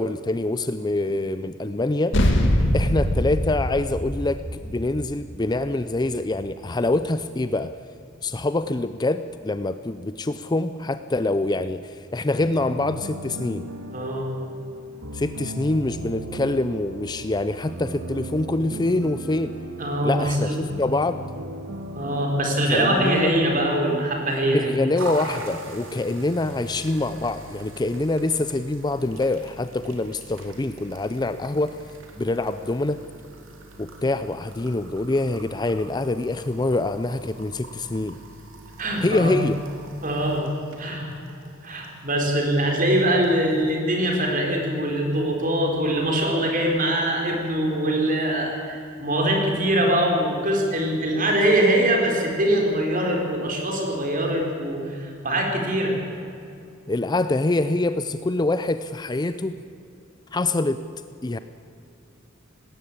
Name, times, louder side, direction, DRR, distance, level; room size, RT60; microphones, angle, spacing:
voice 1, 0.0-2.2 2.7-7.7 8.2-13.7 15.1-19.5 20.0-21.2 22.7-23.4 24.5-31.8 32.2-33.0 33.8-38.2 39.0-39.6 56.9-59.6 60.3-60.8 61.2-61.4, left 2 dB, 20° left, 12 dB, 0.5 m, -25 dB
sound 1, 2.1-6.9, equal, 60° left, 2.3 m, -24 dB
sound 2, 12.4-24.1, right 1 dB, 90° right, 2.1 m, -37 dB
voice 2, 13.9-14.3 19.8-20.6 21.9-24.9 38.8-39.4 40.0-40.5 40.8-41.1 41.6-55.9, right 1 dB, 40° right, 1 dB, 4.3 m, -23 dB
sound 3, 25.0-43.8, right 2 dB, 70° right, 3.3 m, -42 dB
19.0 x 17.5 x 8.6 m, 2.6 s
head